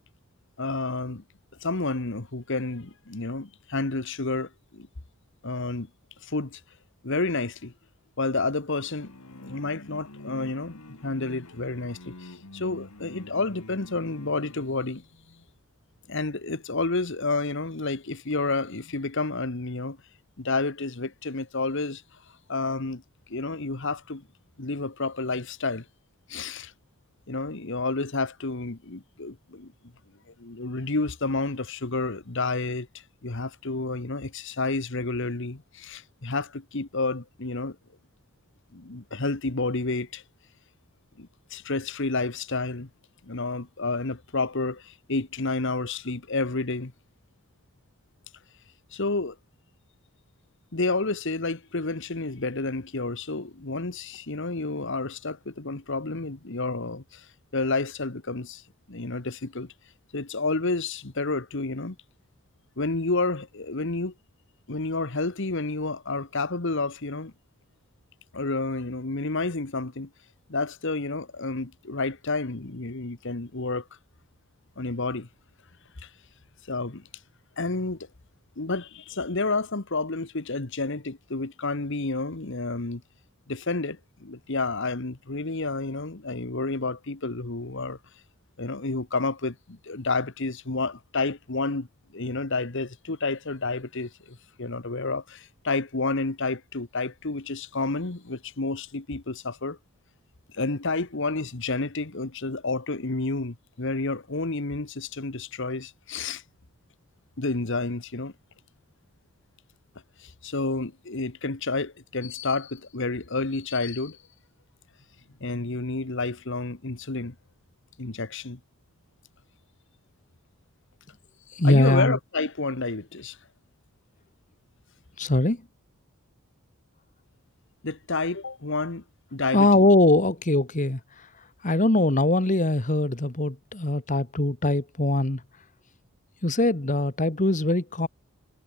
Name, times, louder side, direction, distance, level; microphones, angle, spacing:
voice 1, 0.6-1.2 1.6-4.9 5.4-5.9 6.2-6.6 7.0-7.7 8.2-15.4 16.1-20.0 20.4-22.0 22.5-23.0 23.3-24.2 24.6-25.8 26.3-26.7 27.3-29.7 30.4-32.9 33.2-37.8 38.7-40.2 41.2-42.9 43.2-46.9 48.9-49.4 50.7-57.3 57.5-58.6 58.9-59.7 60.1-62.0 62.8-64.1 64.7-67.3 68.3-70.1 70.5-73.9 74.8-75.3 76.0-76.1 76.7-77.0 77.6-78.1 78.6-83.0 83.5-88.0 88.6-91.9 92.1-99.8 100.5-106.4 107.4-108.3 110.2-114.2 115.4-117.3 118.0-118.6 121.6-123.4 127.8-129.0 129.3-129.9, left 3 dB, 55° left, 1.3 m, -30 dB
sound 1, 9.0-14.9, left 1 dB, 85° left, 2.7 m, -46 dB
voice 2, 121.5-122.2 125.2-125.7 129.5-135.4 136.4-138.1, left 2 dB, 35° left, 1.5 m, -22 dB
head